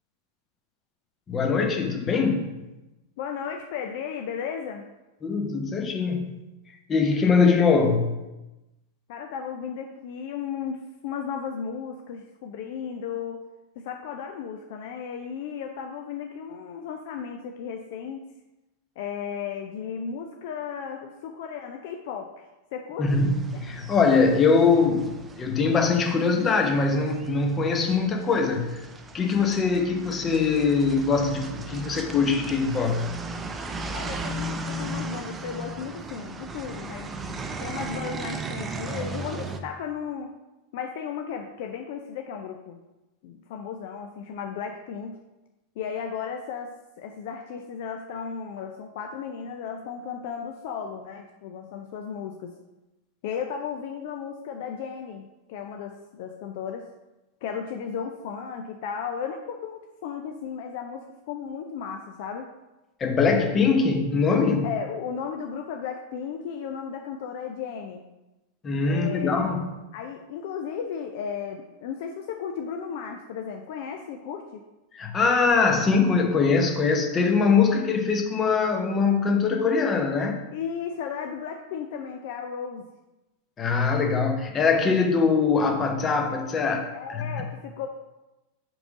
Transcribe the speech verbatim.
Boa noite, tudo bem? Boa noite, Pedro. E aí, beleza? Tudo, tudo certinho. E aí, o que que manda de novo? Cara, eu tava ouvindo aqui uns- umas novas músicas, descobrindo. Você sabe que eu adoro música, né? E aí eu tava ouvindo aqui uns lançamentos aqui recentes, é, de música sul-coreana, K-pop. Você curte? Olha, eu eu tenho bastante curiosidade, mas não, não conheço muita coisa. O que que você, o que que você gosta de, o que que você curte de K-pop? Ai, cara, eu gosto muito sim, de tudo, mas tem umas bandas mais conhecidas. Não vou nem citar pra não. Mas tem uma que é, que é bem conhecida, que é um grupo famosão, assim, chamado Blackpink. E aí agora essas, essas artistas, elas estão, elas são quatro meninas, elas estão cantando solo, né? Tipo, lançando suas músicas. E aí eu tava ouvindo a música da Jennie, que é uma das, das cantoras, que ela utilizou um funk e tal. Eu nem curto muito funk, assim, mas a música ficou muito massa, sabe? É Blackpink o nome? É, o o nome do grupo é Blackpink e o nome da cantora é Jennie. Hum, É, legal. aí, inclusive, é, eu não sei se você curte Bruno Mars, por exemplo. Conhece? Curte? Ah, sim, conhe- conheço, conheço. Teve uma música que ele fez com uma, uma cantora coreana, né? Isso, ela é do Blackpink também, que é a Rose. Ah, legal. Era aquele do Apatá, Apatá. É, que ficou.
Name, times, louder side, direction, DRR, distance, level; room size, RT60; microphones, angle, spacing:
voice 1, 1.3-2.5 5.2-6.4 6.9-8.2 23.0-28.8 29.1-33.1 63.0-64.7 68.6-69.7 74.9-80.4 83.6-87.4, left 4 dB, 20° left, 3 dB, 1.0 m, -22 dB
voice 2, 3.2-4.9 9.1-13.5 13.8-18.3 19.0-22.5 22.7-23.1 33.9-37.1 37.6-40.3 40.7-42.8 43.2-45.2 45.8-52.5 53.2-56.9 57.4-62.5 64.6-68.0 68.8-69.5 69.9-74.6 80.5-82.9 84.9-85.0 86.9-87.9, left 7 dB, 50° left, 4 dB, 0.5 m, -35 dB
sound 1, 23.1-39.6, right 2 dB, 20° right, 0.5 m, -37 dB
5.0 x 4.8 x 5.1 m, 1.0 s
figure-of-eight pair, 90°, 0 cm